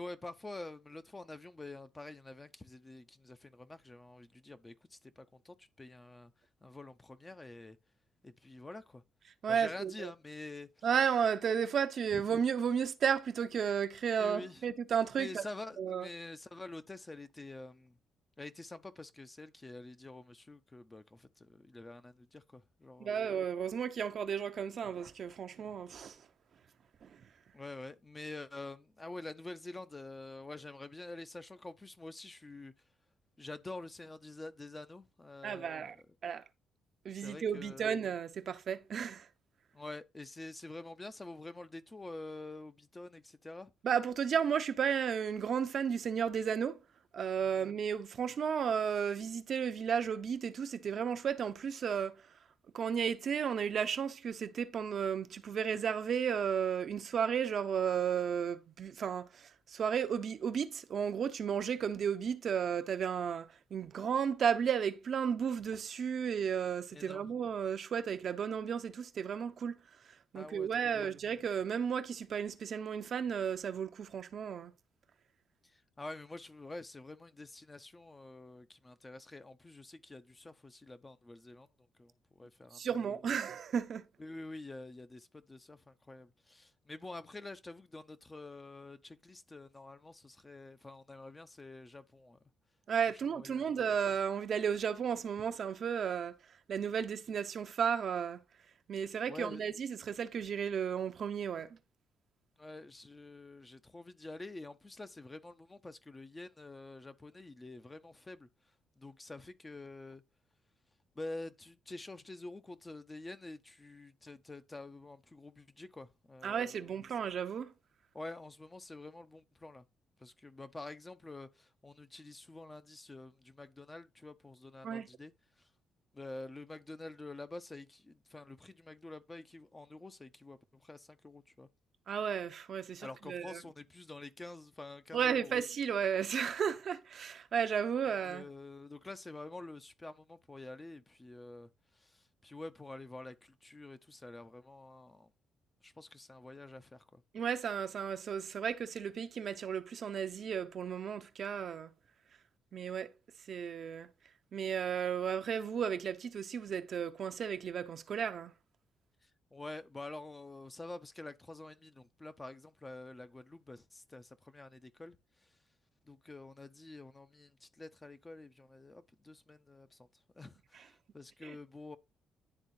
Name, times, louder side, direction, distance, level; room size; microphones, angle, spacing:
voice 1, 0.0-6.3 6.6-7.8 8.2-9.0 9.5-10.9 12.1-12.2 14.1-14.6 15.2-18.0 18.4-23.2 27.5-32.7 33.4-36.1 37.2-37.9 39.7-43.7 47.4-47.6 66.9-67.3 70.3-71.1 75.6-81.7 82.0-82.8 84.2-92.4 93.1-93.8 99.3-99.6 102.6-108.5 109.0-110.2 111.2-116.9 118.1-119.8 120.2-125.3 125.6-125.7 126.1-131.7 133.0-135.6 138.3-145.3 145.8-147.2 159.2-165.2 165.4-165.5 166.0-170.1 170.3-172.0, left 2 dB, 20° left, 0.6 m, -48 dB
voice 2, 9.4-10.1 10.8-15.4 15.8-16.1 23.0-26.2 27.0-27.2 35.4-36.0 36.2-36.4 37.0-39.3 43.8-46.8 47.1-52.2 52.7-69.8 70.3-74.7 82.7-84.0 92.9-96.4 96.7-98.4 98.9-101.8 116.4-117.7 124.8-125.1 132.1-133.6 135.1-138.4 147.3-151.9 152.7-153.1 153.5-154.1 154.5-158.5 171.4-171.6, right 7 dB, 55° right, 0.7 m, -33 dB
11.0 x 3.7 x 2.6 m
cardioid pair, 90°, 0 cm